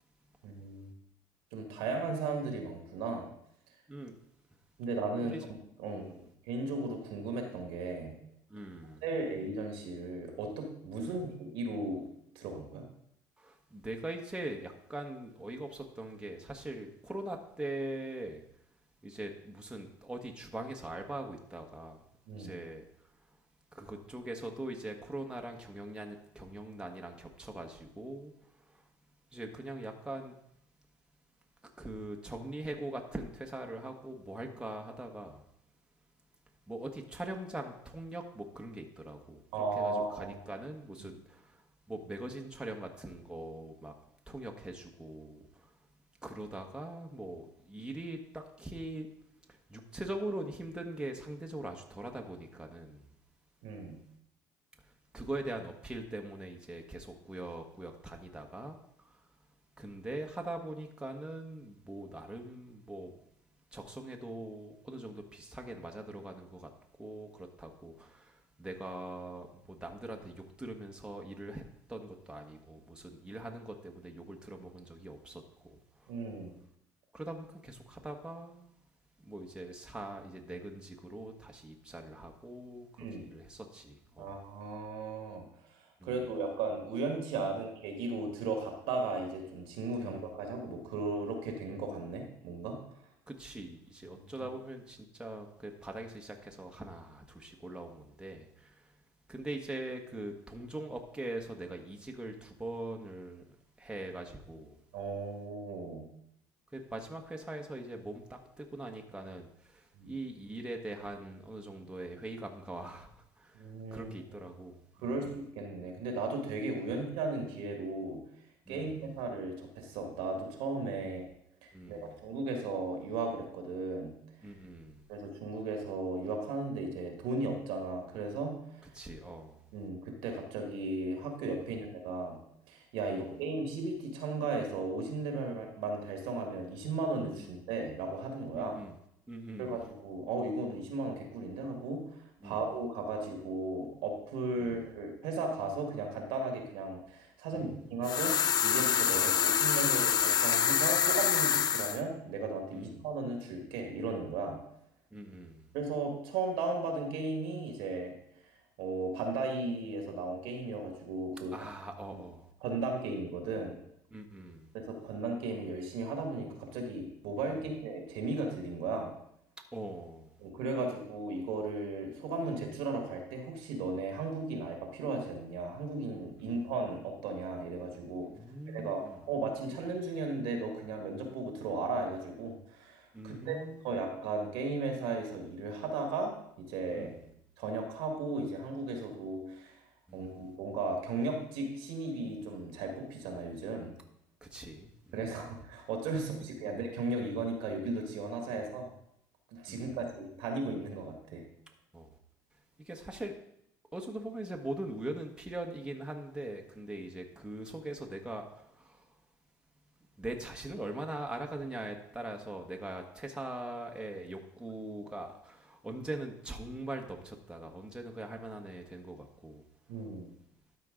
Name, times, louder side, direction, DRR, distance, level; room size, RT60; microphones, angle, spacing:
voice 1, 0.4-0.9 1.5-3.3 4.8-8.2 9.0-12.1 12.4-12.9 22.3-22.6 39.5-40.4 41.0-41.1 53.6-54.0 76.1-76.5 83.0-83.3 84.2-85.5 86.0-92.8 104.9-106.1 110.0-110.2 113.5-114.1 115.0-118.2 118.7-121.2 121.6-124.1 125.1-128.6 129.7-132.4 132.7-138.8 139.6-142.0 142.4-148.3 148.6-154.6 155.7-158.1 158.8-161.6 162.1-162.2 162.6-163.8 164.7-169.1 170.4-178.3 178.7-183.6 183.8-187.1 187.6-189.7 190.1-193.9 195.1-198.9 199.5-201.4 219.9-220.3, right 3 dB, 75° right, 3 dB, 1.8 m, -36 dB
voice 2, 5.8-6.3 8.5-9.1 11.0-11.2 13.4-18.4 19.0-22.0 22.3-22.9 23.7-28.3 28.7-28.8 29.3-30.3 31.8-35.4 36.7-41.6 41.9-43.9 44.3-45.7 46.2-49.1 49.5-53.1 55.1-59.2 59.8-63.1 63.7-66.7 67.0-71.6 71.9-76.1 77.1-78.6 79.2-84.3 86.0-86.2 87.4-87.6 90.0-90.2 93.3-98.9 99.3-103.4 103.8-104.8 106.7-115.2 118.7-119.1 121.0-121.2 121.7-122.2 124.4-125.1 128.9-129.7 133.1-133.4 137.4-137.5 138.5-139.0 139.3-139.8 142.4-142.6 144.6-144.8 147.5-147.8 149.1-149.3 152.7-153.0 155.1-155.7 161.5-162.5 164.1-164.7 167.5-167.7 169.7-170.4 176.4-176.5 178.2-179.2 183.1-183.9 186.9-187.3 190.1-190.4 194.4-195.2 198.5-198.6 199.7-200.0 201.9-202.1 202.8-203.3 203.9-209.1 210.2-219.6, right 1 dB, 10° right, 2 dB, 1.3 m, -42 dB
sound 1, 148.0-152.0, left 9 dB, 45° left, 0.5 m, -27 dB
12.5 x 4.6 x 3.8 m, 0.74 s
hypercardioid pair, 70°, 9 cm